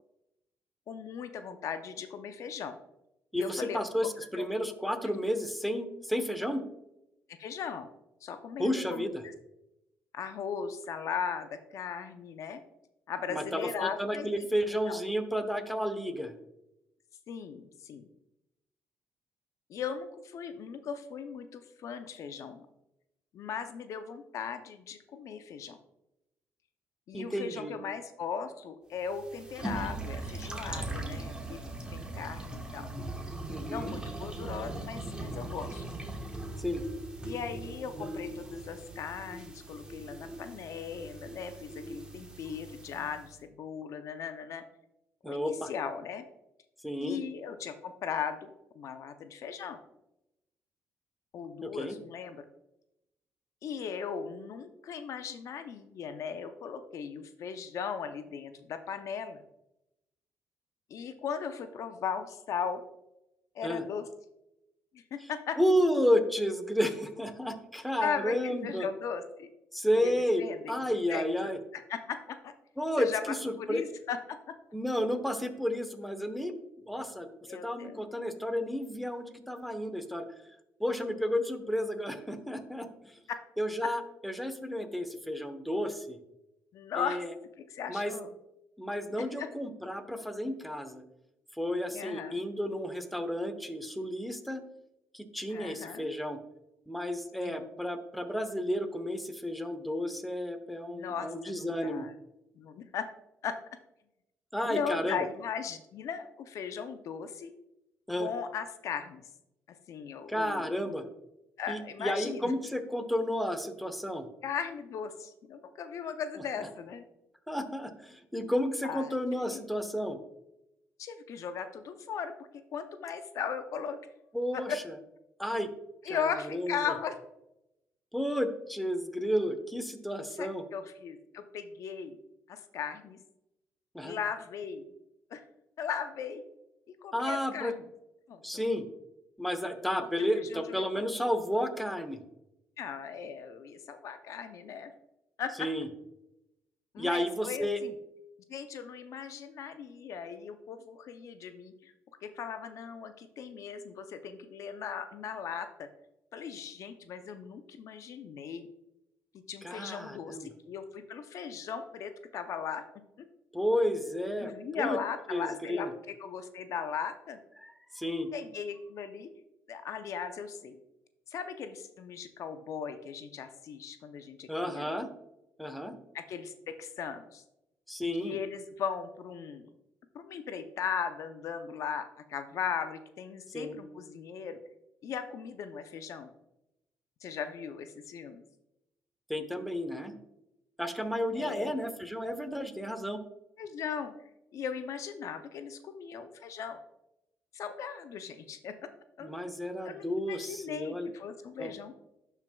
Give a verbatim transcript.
com muita vontade de comer feijão. E E eu você falei: "Eu não passou vou" esses primeiros quatro meses sem sem feijão? sem feijão, só comendo Puxa vida. comidas, arroz, salada, carne, né, Mas estava abrasileirado, faltando mas aquele sem feijão. feijãozinho pra dar aquela liga. Sim, sim. E eu nunca fui nunca fui muito fã de feijão não, mas me deu vontade de comer feijão. E o feijão que eu Entendi. mais gosto é o temperado, é a feijoada, né, aquele que tem carne e tal. Não muito gordurosa, mas mas eu gosto. Sim. E aí eu comprei todas as carnes, coloquei lá na panela, né, fiz aquele tempero de alho, cebola, nã-nã-nã-nã, o Opa. inicial, né. Sim. E eu tinha comprado uma lata de feijão. Ou duas, Ok. não lembro. E eu nunca imaginaria, né, eu coloquei o feijão ali dentro da panela e quando eu fui provar o sal, era Hã. doce. Puts gre Sabe aquele feijão caramba. doce que eles Sei. vendem no Ai, ai, Texas? ai. Você Puts, já que passou por surpre isso? não, não passei por isso, mas eu nem nossa, você Meu estava me Deus. contando a história, eu nem vi aonde que estava indo a história. Poxa, me pegou de surpresa agora. Eu já eu já experimentei esse feijão doce, Nossa, eh, que que você mas achou? mas não de eu comprar pra fazer em casa. Foi, assim, Aham. indo num restaurante sulista que tinha esse Aham. feijão. Mas, é, pra pra brasileiro comer esse feijão doce é é um é um Nossa, não dá, desânimo. não dá. Ai, Não dá, caramba. imagina o feijão doce Hã. com as carnes, assim, o o Caramba. ah, E e aí imagina. como que você contornou a situação? Carne doce, eu nunca vi uma coisa dessa, né. E como que você Ai. contornou a situação? Tive que jogar tudo fora, porque quanto mais sal eu colocar Poxa. Ai, pior caramba. ficava. Puts grilo, que Sabe o que que situação. eu fiz? Eu peguei as carnes, Aham. lavei, lavei e comi as Ah, pra carnes, pronto. sim, mas a tá, Não bele então pelo menos salvou a carne. Ah, é, eu ia salvar a carne, né. Sim. E aí Mas foi você assim, gente, eu não imaginaria e o povo ria de mim, porque falava: "Não, aqui tem mesmo, você tem que ler na na lata". Falei: "Gente, mas eu nunca imaginei que tinha um feijão doce Caramba. aqui", eu fui pelo feijão preto que estava lá. Pois E é, vi a lata lá, puts sei lá por grilo. que que eu gostei da lata, Sim. peguei aquilo ali aliás, eu sei. Sabe aqueles filmes de cowboy que a gente assiste quando a gente é criança? Aham, aham. Aqueles texanos, que Sim. eles vão pra um pra uma empreitada andando lá a cavalo e que tem sempre um Sim. cozinheiro e a comida não é feijão? Você já viu esses filmes? Tem também, né. Acho que a maioria é, É. né, feijão, é verdade, tem razão. Feijão. E eu imaginava que eles comiam feijão salgado, gente. Mas era Eu nunca doce, imaginei que olha fosse um ó feijão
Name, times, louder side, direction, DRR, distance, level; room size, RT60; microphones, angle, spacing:
voice 1, 0.9-2.8 3.3-3.8 4.3-4.5 7.4-7.9 8.2-9.0 10.1-12.6 13.1-14.3 14.9-15.0 17.3-18.1 19.7-22.7 23.3-25.8 27.1-32.9 33.7-35.8 37.2-44.6 45.2-46.2 47.0-49.8 51.3-52.4 53.6-59.4 60.9-62.8 63.5-64.0 64.9-65.6 68.0-69.5 70.0-70.1 70.4-70.8 71.1-72.5 73.0-74.5 77.5-78.0 86.7-87.2 87.7-88.3 89.4-89.5 91.9-92.4 95.5-96.1 97.4-97.6 100.9-102.1 102.6-103.1 103.4-103.6 104.7-107.5 108.2-109.2 109.9-110.8 111.6-112.5 114.4-117.0 118.8-119.2 119.5-119.6 121.0-124.0 124.5-124.8 126.0-127.2 130.4-132.2 132.5-133.2 134.0-134.8 135.3-135.4 135.8-136.4 136.9-137.8 138.3-138.4 140.4-141.1 142.8-144.9 145.4-145.7 146.9-148.0 148.5-151.9 152.2-155.9 156.3-158.7 159.5-162.8 163.2-163.3 164.4-167.4 168.3-169.3 169.7-170.8 171.3-174.9 176.1-177.4 178.2-179.7 180.1-184.6 185.0-186.3 187.2-188.4 191.3-191.7 193.6-194.1 194.5-196.8 197.5-198.9 199.2-199.3 199.8-201.9, left 7 dB, 65° left, 9 dB, 0.5 m, -38 dB
voice 2, 3.3-6.6 8.6-9.2 13.3-16.3 27.1-27.7 33.5-34.0 36.6-36.8 45.2-45.7 46.8-47.2 51.6-51.9 63.6-63.8 65.6-68.9 69.7-70.4 70.7-71.6 72.8-73.1 73.4-73.8 74.7-76.5 76.9-80.3 80.8-83.2 83.6-86.2 87.0-87.3 87.9-88.1 88.8-91.0 91.6-94.6 95.1-96.4 96.9-102.1 104.5-105.2 108.1-108.3 110.3-111.0 111.7-114.2 116.6-116.7 117.5-120.2 124.3-124.7 125.4-125.7 126.1-126.8 128.1-130.6 133.9-134.2 137.1-137.7 138.4-138.8 139.4-142.2 145.6-145.9 147.0-147.8 159.6-160.5 163.5-165.0 165.3-165.9 167.6-168.3 174.5-175.1 175.6-175.9 177.9-178.4 183.5-183.7 189.3-190.1 190.8-193.2 199.2-201.1 201.6-201.7, equal, ahead, 7 dB, 0.9 m, -32 dB
sound 1, 29.0-43.3, right 2 dB, 15° right, 1.2 m, -40 dB
11.5 x 4.5 x 2.3 m, 0.87 s
cardioid pair, 80°, 6 cm